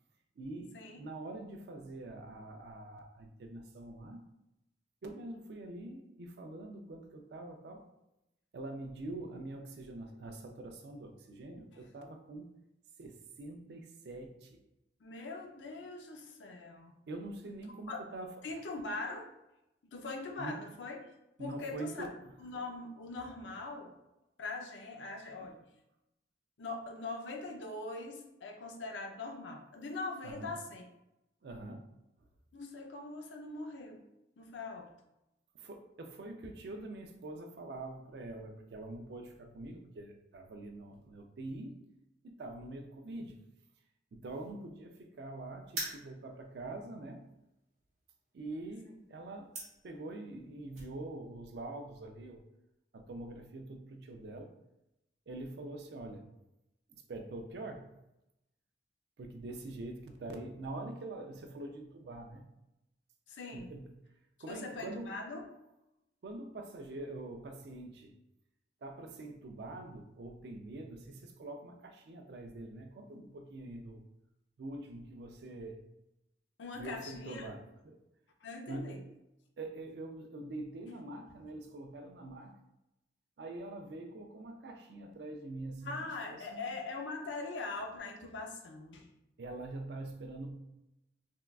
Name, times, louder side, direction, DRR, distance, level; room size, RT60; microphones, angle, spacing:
voice 1, 0.4-4.2 5.0-7.8 8.5-12.5 13.0-14.6 17.1-18.3 20.4-20.6 21.4-22.3 25.4-25.5 30.2-30.5 31.4-31.9 35.5-41.8 42.2-43.4 44.1-47.3 48.3-49.5 49.8-52.4 52.9-54.5 55.3-56.3 56.9-57.9 59.2-62.4 63.5-63.9 64.4-65.1 66.2-68.1 68.8-74.0 74.6-75.9 76.7-78.0 78.7-79.0 79.6-82.6 83.4-86.7 89.4-90.6, right 2 dB, 65° right, 5 dB, 0.4 m, -44 dB
voice 2, 15.0-16.9 17.9-18.0 18.4-19.3 19.9-21.1 21.4-22.1 22.4-23.9 24.4-25.6 26.6-30.8 32.5-34.0 34.4-34.9 63.3-63.7 64.5-65.4 76.6-77.5 78.4-79.0 85.8-89.1, left 3 dB, 85° left, 2 dB, 0.5 m, -42 dB
sound 1, 45.6-50.9, right 2 dB, 40° right, 1.0 m, -45 dB
3.5 x 2.3 x 2.3 m, 0.89 s
head